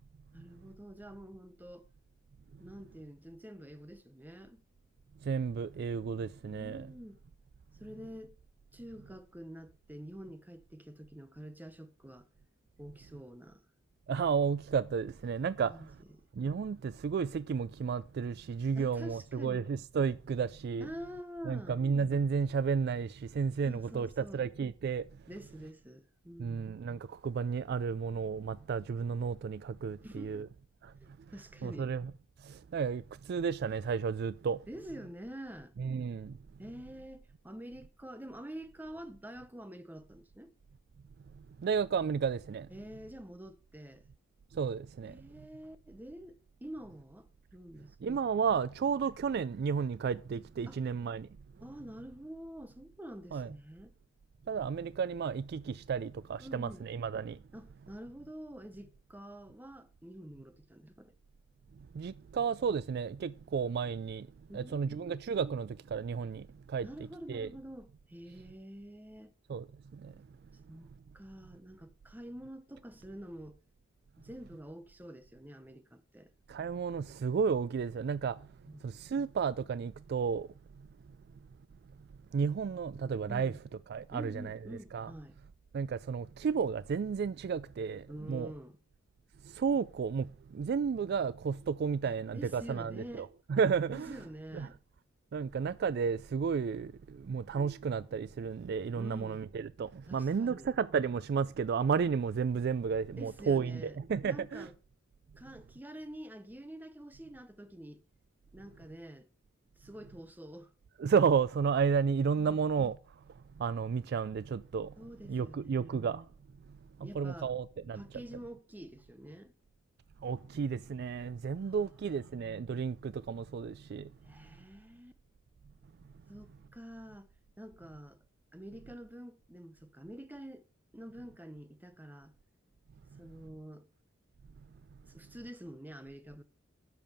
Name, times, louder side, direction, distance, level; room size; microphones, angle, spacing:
voice 1, 0.3-1.9 2.6-4.6 6.5-7.2 7.8-8.3 8.7-12.3 12.8-13.6 15.6-15.9 16.2-16.3 18.8-19.7 20.8-21.8 23.6-24.4 25.3-26.7 30.0-30.4 31.0-31.9 34.7-35.7 36.6-40.5 42.7-44.1 45.0-48.2 50.7-50.8 51.6-53.9 56.4-56.8 57.5-61.1 64.5-65.2 66.8-69.3 70.7-73.6 74.2-76.3 78.7-78.9 83.3-83.6 84.1-85.4 88.1-88.8 92.1-93.3 93.9-94.8 99.0-99.4 100.1-100.7 103.2-104.0 104.2-104.7 105.4-108.0 108.5-109.3 109.8-110.7 115.0-115.9 117.0-117.5 117.9-119.5 121.8-122.4 124.2-125.1 126.3-127.3 127.6-128.2 128.5-130.6 130.9-132.3 133.2-133.9 135.1-136.4, right 1 dB, 10° right, 0.7 m, -47 dB
voice 2, 5.2-6.9 14.1-16.0 16.3-20.9 21.4-25.2 26.4-30.5 30.8-30.9 31.6-32.1 32.4-34.6 35.8-36.4 41.3-42.7 44.5-45.2 48.0-51.3 53.3-53.5 54.5-57.4 61.8-64.3 64.5-66.9 67.3-67.5 69.5-69.7 69.9-70.2 76.5-80.5 80.8-80.9 82.3-83.5 83.9-85.1 85.7-88.5 89.4-94.2 94.5-94.7 95.3-104.7 111.0-115.0 115.2-116.3 116.7-118.0 120.2-124.1 133.1-133.2, right 6 dB, 50° right, 0.3 m, -32 dB
10.5 x 7.0 x 3.4 m
head